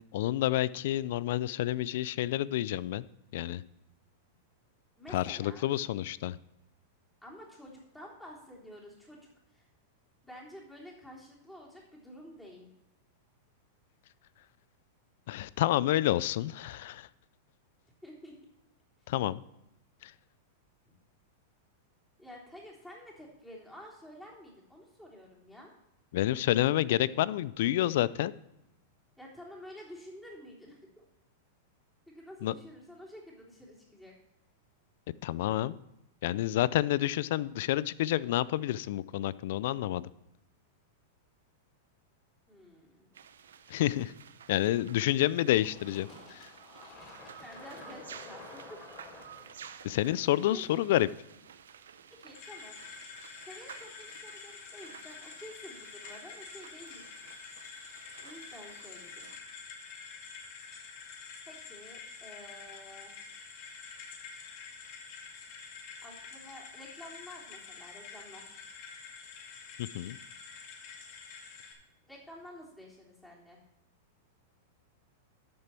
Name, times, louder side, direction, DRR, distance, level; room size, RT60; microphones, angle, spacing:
voice 1, 0.1-3.0 3.3-3.6 5.1-6.4 15.3-17.1 19.1-19.4 20.0-20.1 26.1-28.3 32.4-32.5 35.2-35.8 36.2-40.1 43.7-44.1 44.5-46.5 49.8-51.1 69.8-70.2, left 14 dB, 65° left, 19 dB, 0.4 m, -29 dB
voice 2, 5.0-5.7 7.2-9.7 10.2-12.7 18.0-18.3 19.0-19.1 20.8-20.9 22.2-25.7 29.2-31.0 32.1-34.1 42.5-43.1 47.4-48.8 50.5-50.8 52.1-52.8 53.5-57.1 58.2-59.4 61.5-63.2 66.0-68.6 72.0-73.6, left 1 dB, 5° left, -3 dB, 3.3 m, -50 dB
sound 1, 43.1-59.4, right 8 dB, 90° right, 0.6 m, -53 dB
Fill (with liquid), 45.6-51.0, left 2 dB, 30° left, 4.2 m, -50 dB
sound 2, 52.3-71.7, left 5 dB, 50° left, 2.2 m, -47 dB
12.0 x 6.9 x 4.4 m, 0.88 s
hypercardioid pair, 120°, 0 cm